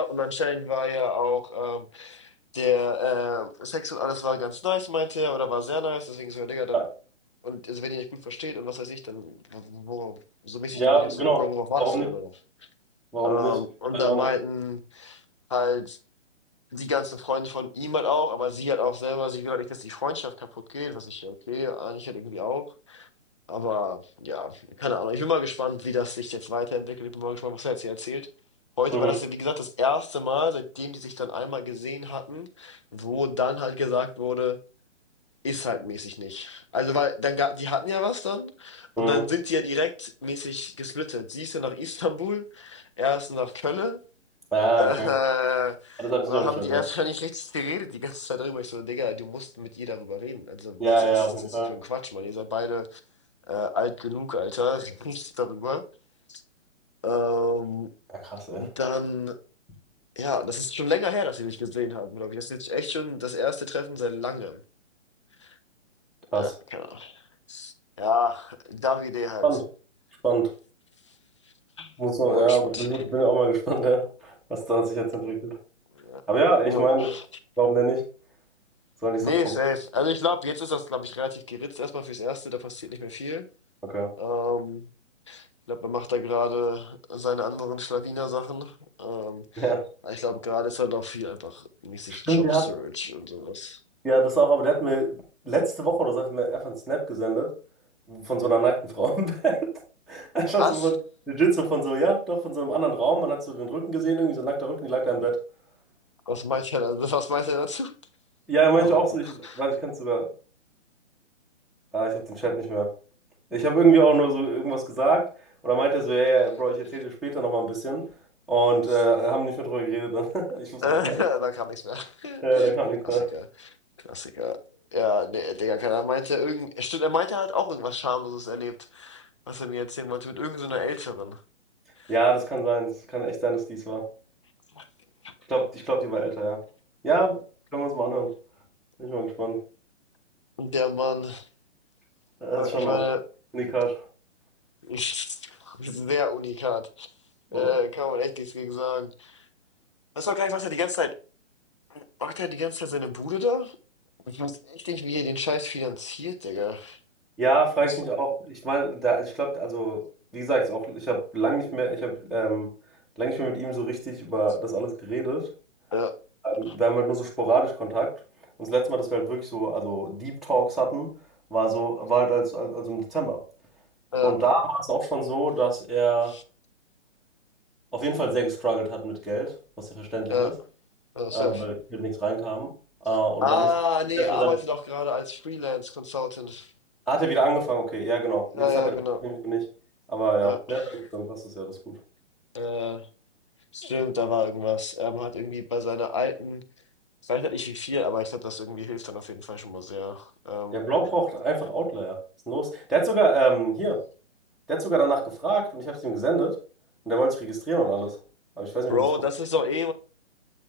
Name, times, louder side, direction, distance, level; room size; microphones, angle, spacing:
voice 1, 0.0-6.8 7.4-10.2 10.4-12.3 13.2-15.2 15.5-16.0 16.7-23.1 23.5-28.3 28.8-34.6 35.4-44.0 44.7-50.8 51.1-51.3 51.7-53.0 53.5-55.8 56.3-56.4 57.0-57.9 58.5-59.4 60.2-64.6 66.3-67.2 67.5-69.5 71.8-71.9 72.3-73.0 76.0-76.2 76.6-77.2 79.2-83.5 84.2-84.9 85.3-89.6 90.0-93.8 100.6-100.9 106.3-107.9 108.8-109.0 109.4-109.6 120.8-122.7 123.1-123.5 124.0-124.6 124.9-131.4 132.0-132.1 134.8-134.9 135.2-135.3 140.6-141.4 142.6-143.2 144.9-147.1 147.5-149.4 150.2-151.1 151.9-153.8 154.3-157.0 157.8-158.0 165.9-166.2 174.1-174.3 176.3-176.4 180.3-180.5 181.2-181.6 183.4-186.7 188.5-189.2 190.4-191.0 192.5-193.1 193.7-196.6 197.2-200.8 208.9-209.9, left 5 dB, 25° left, 0.5 m, -29 dB
voice 2, 10.7-11.5 11.8-12.1 13.1-13.5 13.9-14.3 28.9-29.1 39.0-39.2 44.5-45.1 46.0-46.8 50.8-51.7 58.2-58.7 66.3-66.5 69.4-69.6 70.2-70.5 71.8-75.5 76.3-77.1 77.6-78.0 79.0-79.3 83.8-84.1 89.6-89.8 92.1-92.6 94.0-97.5 98.1-99.7 100.1-100.9 101.3-105.4 108.5-110.3 111.9-112.9 113.5-115.3 115.6-118.0 118.5-121.1 122.4-123.3 132.1-134.1 135.5-136.6 137.0-137.4 137.7-138.3 139.0-139.6 142.4-143.0 143.5-144.0 147.5-147.7 157.4-160.0 160.3-162.7 163.2-165.5 166.4-168.1 168.6-171.1 171.5-173.4 174.2-176.3 177.9-179.5 179.8-180.5 181.3-182.7 183.0-183.7 184.2-184.5 187.1-188.6 189.2-189.6 190.1-190.8 191.1-191.9 200.7-202.2 202.5-204.0 204.7-206.6 207.1-208.1 208.6-209.0, right 3 dB, ahead, 1.2 m, -25 dB
7.8 x 4.1 x 3.5 m
figure-of-eight pair, 140°, 37 cm